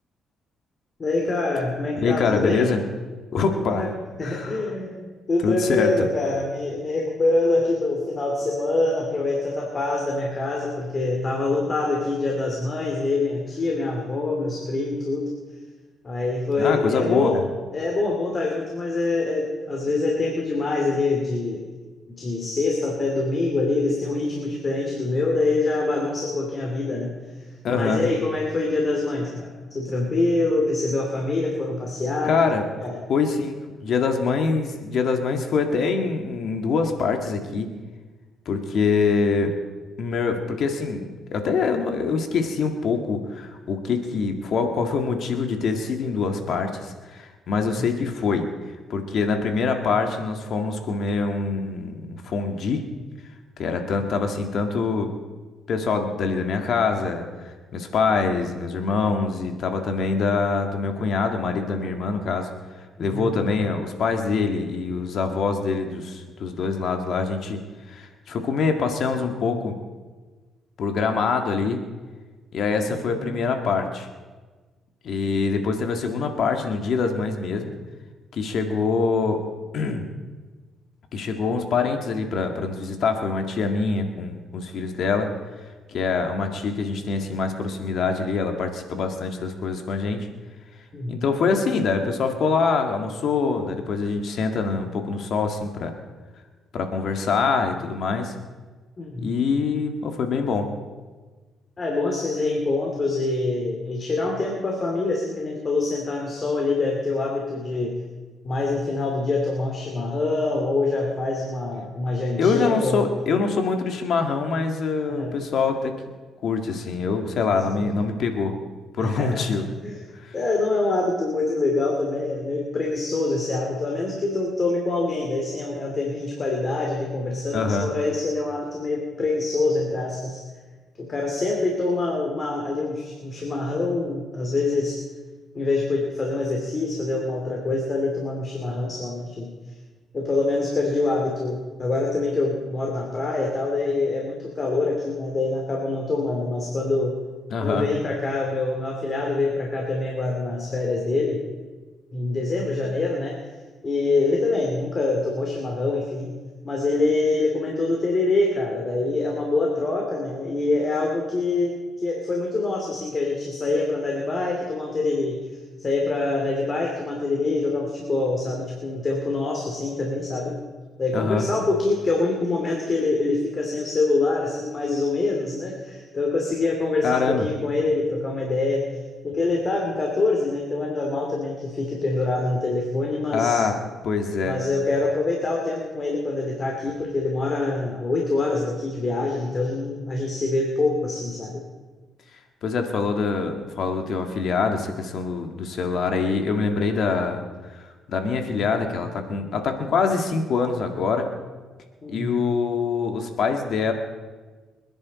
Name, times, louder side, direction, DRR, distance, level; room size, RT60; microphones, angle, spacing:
voice 1, 1.0-2.7 3.8-15.3 16.0-17.4 17.7-21.7 22.1-27.1 27.7-32.4 32.8-32.9 47.8-47.9 63.0-63.4 72.9-73.4 90.9-91.3 99.0-99.4 101.8-108.0 108.4-113.0 115.1-115.3 117.7-117.9 119.0-119.5 119.8-120.0 120.3-130.4 131.0-135.0 135.5-139.5 140.1-147.1 147.6-151.4 152.1-153.4 153.8-156.3 156.6-165.4 165.8-170.6 171.0-178.8 179.2-183.6 184.4-191.6 202.0-202.4, left 3 dB, 35° left, 0 dB, 2.8 m, -25 dB
voice 2, 2.0-2.8 3.3-3.9 4.2-4.6 5.4-6.1 16.6-17.4 27.6-28.0 32.2-32.7 33.1-33.6 33.8-37.7 38.5-39.5 40.0-48.5 48.9-52.9 53.6-55.1 55.7-57.3 57.7-62.5 63.0-67.6 67.9-69.8 70.8-71.8 72.5-74.1 75.0-77.8 78.3-79.4 79.7-80.1 81.1-85.3 85.9-90.3 91.1-95.9 96.7-98.3 99.2-100.7 112.4-115.9 116.4-118.6 119.0-119.7 120.2-120.3 127.5-127.9 147.5-147.9 171.1-171.4 177.0-177.5 183.3-183.8 184.0-184.6 192.6-197.4 197.7-201.3 202.1-203.9, left 4 dB, 65° left, 5 dB, 1.8 m, -24 dB
26.0 x 10.5 x 4.2 m, 1.3 s
cardioid pair, 90°, 0 cm